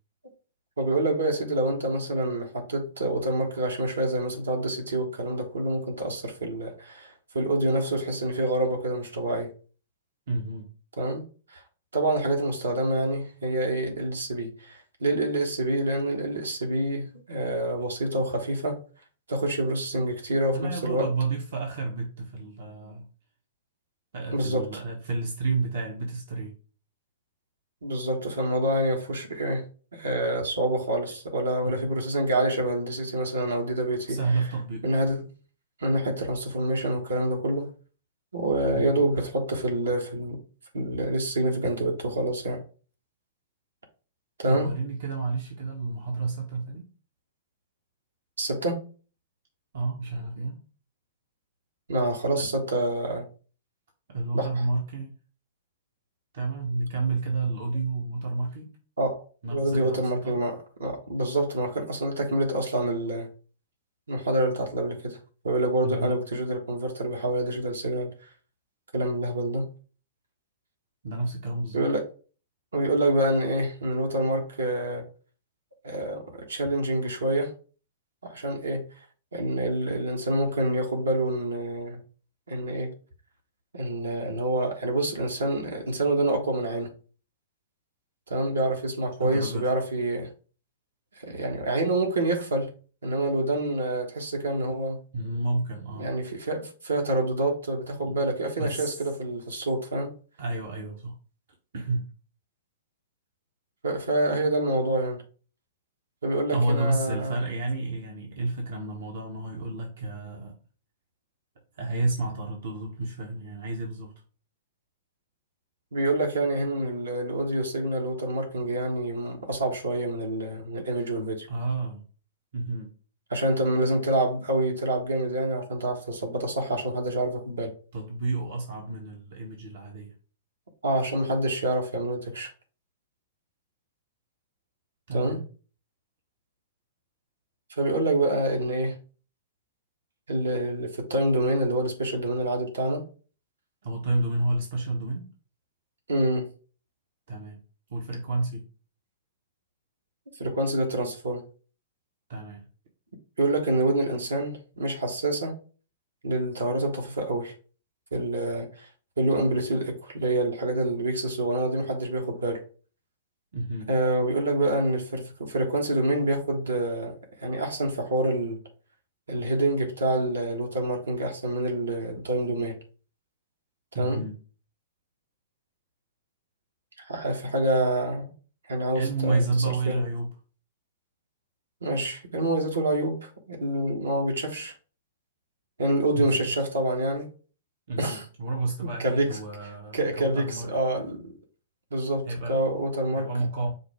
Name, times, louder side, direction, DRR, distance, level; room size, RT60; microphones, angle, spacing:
voice 1, 0.8-9.5 11.0-11.2 11.5-11.6 11.9-18.8 19.3-21.1 24.3-24.6 27.8-29.6 29.9-34.2 34.8-35.2 35.8-37.7 38.3-40.4 40.7-42.6 44.4-44.7 48.4-48.8 51.9-53.2 54.3-54.5 59.0-59.2 59.5-63.3 64.1-65.2 65.4-68.1 68.9-69.7 71.7-72.0 72.7-75.0 75.8-77.5 78.2-78.9 79.3-82.0 82.5-82.9 83.7-86.9 88.3-90.3 91.2-92.7 93.0-95.0 96.0-100.1 103.8-105.2 106.2-107.4 115.9-121.5 123.3-127.7 130.8-132.5 135.1-135.4 137.8-139.0 140.3-143.0 146.1-146.4 150.4-151.4 153.4-155.5 156.2-157.5 158.1-158.9 159.2-162.6 163.9-167.1 167.4-168.6 169.3-172.8 174.0-174.2 177.0-178.3 178.7-180.0 181.8-184.7 185.8-187.3 188.0-188.2 188.8-189.4 189.9-191.3 191.9-193.3, right 1 dB, 75° right, 2 dB, 1.3 m, -27 dB
voice 2, 10.3-10.7 20.5-23.0 24.1-26.5 31.6-31.9 34.1-34.9 38.7-39.0 44.5-46.9 49.7-50.6 52.4-52.5 54.1-55.1 56.3-58.7 59.4-60.4 65.8-66.2 71.0-71.8 89.2-89.7 95.1-96.1 98.0-98.2 98.6-99.0 100.4-101.1 101.7-102.0 106.5-110.5 111.7-114.1 121.0-121.2 121.5-122.0 122.5-122.9 127.9-130.1 135.1-135.4 143.8-145.3 147.3-147.6 147.9-148.6 152.3-152.7 163.5-163.9 173.9-174.3 178.9-180.3 186.2-186.5 187.9-190.7 192.3-192.6 193.1-193.7, right 3 dB, 60° right, 0 dB, 1.0 m, -30 dB
5.2 x 2.1 x 4.8 m, 0.37 s
figure-of-eight pair, 105°, 0 cm